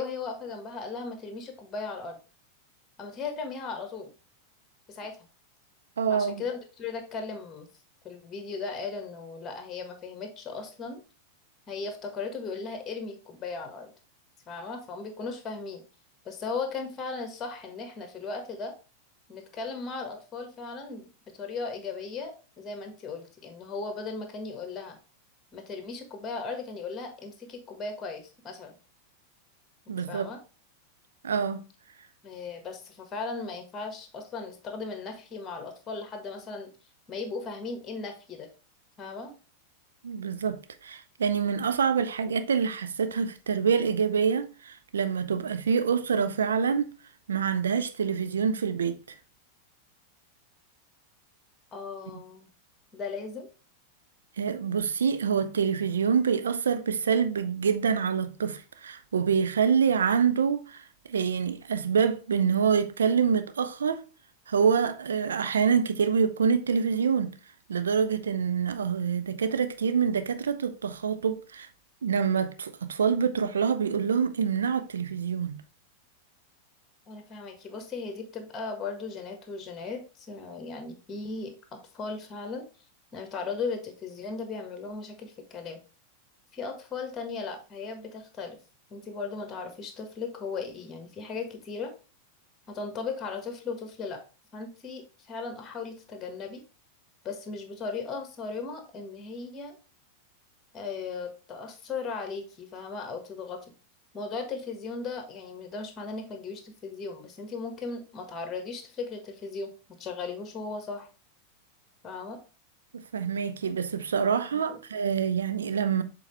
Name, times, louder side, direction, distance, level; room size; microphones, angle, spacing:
voice 1, 0.0-2.2 3.0-4.1 4.9-5.2 6.1-7.7 8.0-11.0 11.7-13.9 14.5-15.8 16.2-18.7 19.3-21.1 21.4-25.0 25.5-28.7 30.1-30.4 32.2-36.7 37.1-38.5 39.0-39.3 51.7-52.5 52.9-53.5 77.1-82.6 83.1-85.8 86.5-88.6 88.9-91.9 92.7-94.2 94.5-96.6 97.2-99.8 100.7-103.6 104.1-109.7 110.0-111.1 112.0-112.4 114.5-114.8, left 4 dB, 25° left, 1.4 m, -37 dB
voice 2, 6.0-6.4 29.9-30.3 31.2-31.6 40.0-46.9 47.3-49.0 54.4-64.0 64.5-67.3 67.7-71.7 72.0-75.6 112.9-116.0, right 6 dB, 70° right, 0.6 m, -26 dB
7.2 x 3.9 x 3.3 m
figure-of-eight pair, 90°, 0 cm